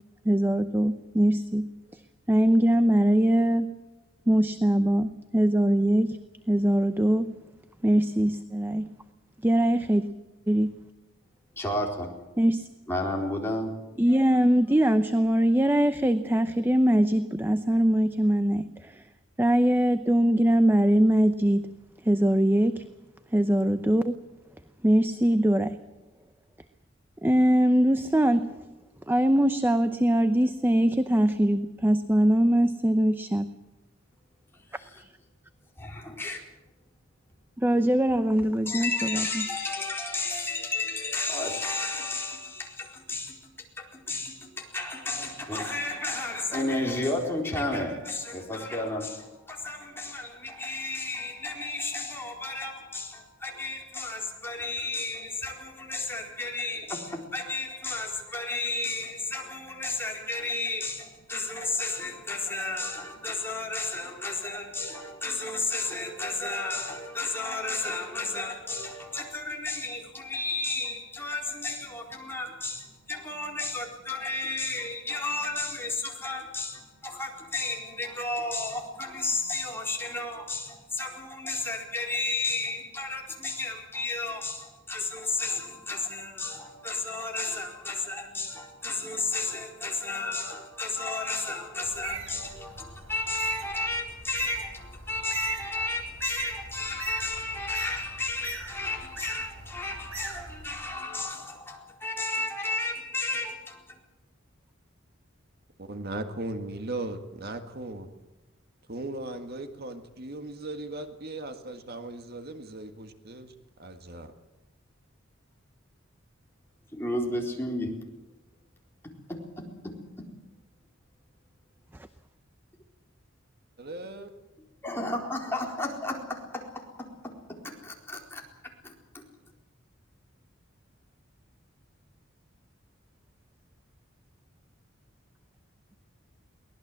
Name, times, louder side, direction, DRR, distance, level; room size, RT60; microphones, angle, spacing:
voice 1, 0.2-2.0 2.3-3.7 4.3-6.1 6.5-7.3 7.8-8.9 9.4-10.0 10.5-10.7 12.4-12.7 14.0-19.0 19.4-21.6 22.0-22.8 23.3-24.2 24.8-25.7 27.2-28.5 29.1-33.5 35.0-35.1 37.6-39.4, right 1 dB, 10° right, 10 dB, 0.7 m, -22 dB
voice 2, 11.6-12.1 12.9-13.7 14.1-14.2 34.5-35.0 35.8-36.4 38.7-43.5 43.8-104.0 116.9-117.9 119.0-119.9 124.8-126.6 127.6-128.4 128.8-129.2, left 2 dB, 10° left, 0 dB, 4.3 m, -33 dB
Bird, 91.8-100.9, right 4 dB, 80° right, 3.8 m, -40 dB
voice 3, 105.8-108.1 108.9-113.5 113.8-114.3 123.8-124.3, right 2 dB, 50° right, 7 dB, 1.8 m, -37 dB
23.0 x 18.5 x 7.5 m, 1.0 s
head